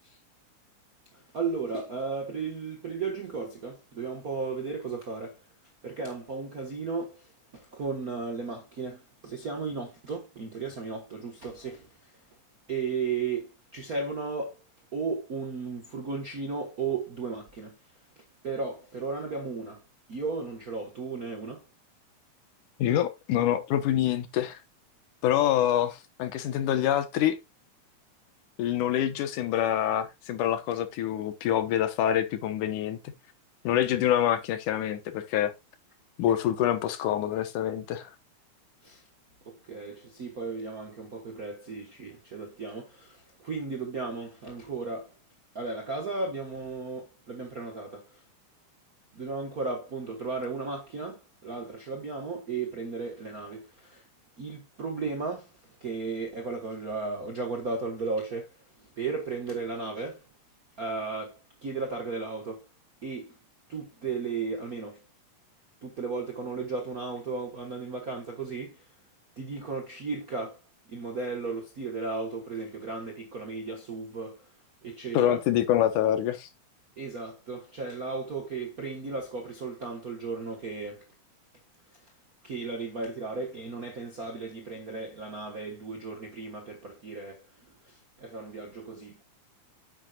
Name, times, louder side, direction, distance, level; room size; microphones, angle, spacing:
voice 1, 1.1-5.4 5.8-12.2 12.7-14.6 14.9-17.8 18.2-19.8 20.1-21.7 38.8-39.0 39.4-45.1 45.5-48.2 49.1-54.1 54.4-55.5 55.8-58.5 59.0-60.3 60.8-62.6 63.0-63.4 63.7-65.0 65.8-68.9 69.4-74.5 74.8-75.4 77.0-81.1 82.4-89.2, right 4 dB, 50° right, 1.0 m, -35 dB
voice 2, 22.8-24.6 25.2-27.4 28.6-33.0 33.6-35.5 36.2-38.1 75.1-76.5, left 11 dB, 75° left, 2.5 m, -26 dB
9.2 x 9.0 x 2.3 m
omnidirectional pair, 3.6 m